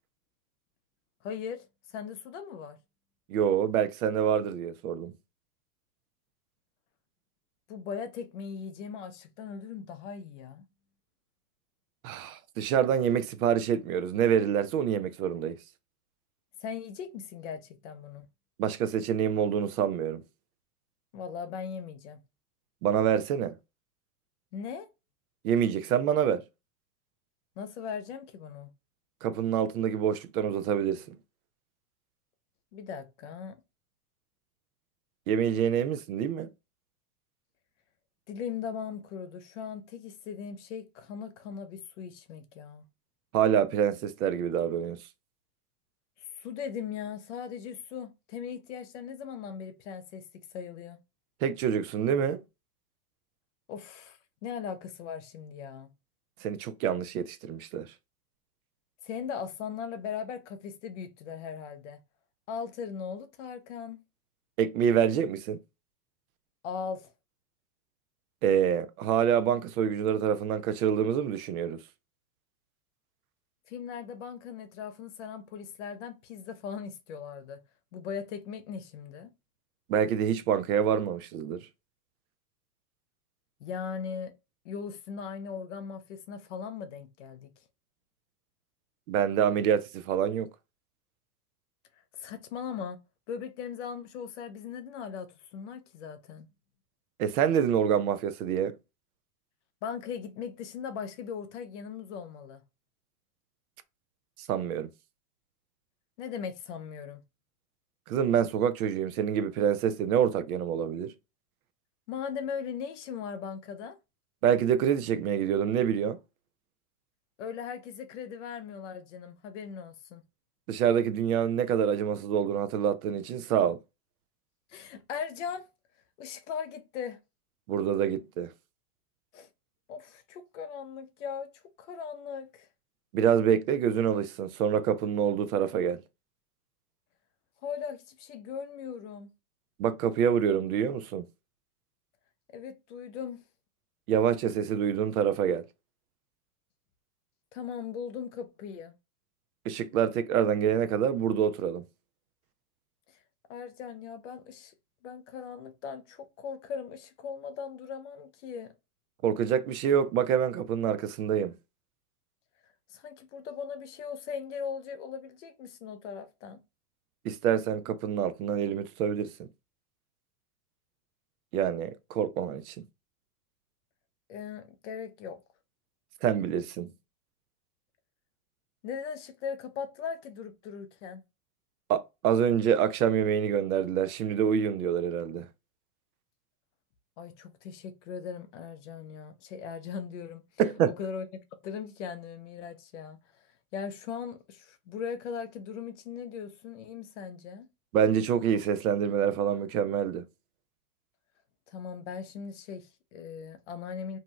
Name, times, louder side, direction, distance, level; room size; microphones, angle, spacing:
voice 1, 1.2-2.8 7.7-10.6 16.6-18.3 21.1-22.2 24.5-24.9 27.6-28.7 32.7-33.6 38.3-42.9 46.2-51.0 53.7-55.9 59.0-62.0 62.5-64.0 66.6-67.1 73.7-77.6 77.9-79.3 83.6-84.3 84.6-87.5 92.2-93.0 93.3-96.5 99.8-102.6 106.2-107.2 112.1-114.0 117.4-120.2 124.7-125.7 126.2-127.2 129.3-129.5 129.9-132.7 137.6-139.3 142.5-143.4 147.5-148.9 153.5-154.7 155.0-158.7 162.9-166.6 174.3-175.4 178.8-181.2 187.2-190.4 191.0-193.2 193.7-197.7 201.7-204.2, left 7 dB, 50° left, 0.6 m, -39 dB
voice 2, 3.3-5.1 12.0-15.6 18.6-20.2 22.8-23.5 25.4-26.4 29.2-31.2 35.3-36.5 43.3-45.0 51.4-52.4 56.4-57.9 64.6-65.6 68.4-71.8 79.9-81.6 89.1-90.5 97.2-98.7 104.5-104.9 108.1-111.1 114.4-116.2 120.7-123.8 127.7-128.5 133.1-136.0 139.8-141.2 144.1-145.6 149.7-151.8 159.2-161.5 167.2-169.5 171.5-172.8 176.2-176.9 181.9-185.5 190.6-190.9 197.9-200.3, right 8 dB, 65° right, 0.5 m, -26 dB
2.7 x 2.2 x 2.9 m
supercardioid pair, 150°, 46 cm